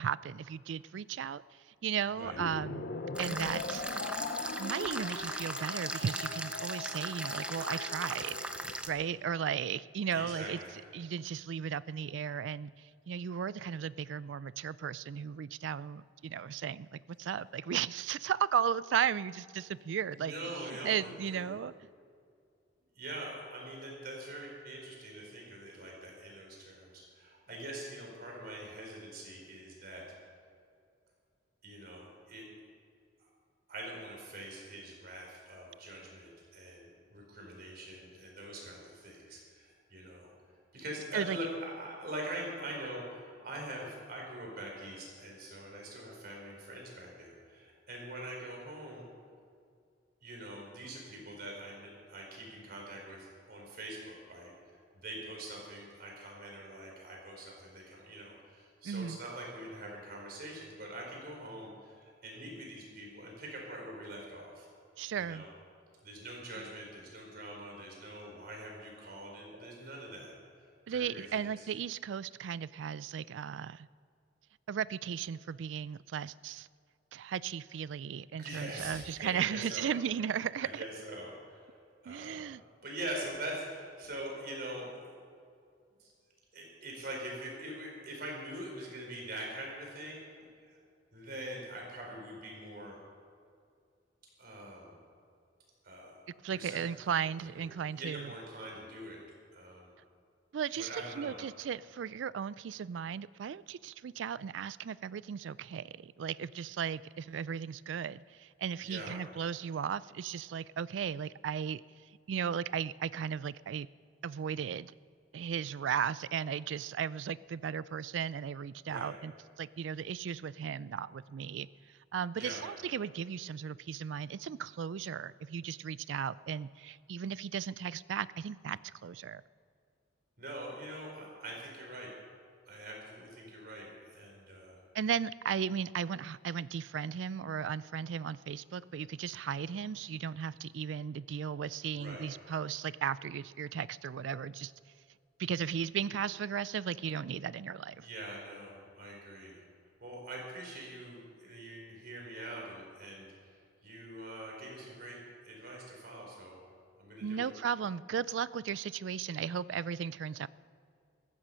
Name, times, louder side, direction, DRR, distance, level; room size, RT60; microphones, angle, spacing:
voice 1, 0.0-1.4 1.8-2.9 3.2-3.8 4.6-8.5 8.9-10.6 10.9-21.7 41.1-41.4 58.8-59.2 65.0-65.4 70.9-73.9 74.7-76.7 77.1-80.8 82.1-82.6 96.4-98.3 100.5-111.8 112.3-113.9 114.2-114.9 115.3-119.3 119.6-121.7 122.1-129.4 134.9-144.7 145.4-148.1 157.2-160.5, right 8 dB, 90° right, 20 dB, 0.3 m, -36 dB
sound 1, 2.2-8.8, left 4 dB, 55° left, 0.9 m, -40 dB
sound 2, 3.1-8.9, right 1 dB, 5° right, 0.7 m, -39 dB
voice 2, 10.1-10.7 20.1-21.6 23.0-30.0 31.6-32.4 33.2-33.3 33.7-40.3 40.7-49.0 50.2-54.5 54.9-64.7 65.2-65.5 66.0-70.3 70.9-71.4 78.3-79.9 80.6-81.8 82.0-85.1 86.0-86.1 86.5-90.3 90.6-90.8 91.1-93.0 94.4-94.9 95.8-96.2 96.5-96.8 97.2-97.3 97.9-99.2 99.5-99.9 100.8-101.4 108.8-109.2 118.9-119.1 122.4-122.6 130.4-132.1 132.7-134.8 141.9-142.2 148.0-149.6 150.0-156.6 157.0-157.5, right 1 dB, 55° right, -1 dB, 4.4 m, -44 dB
15.0 x 14.0 x 5.6 m, 2.3 s
head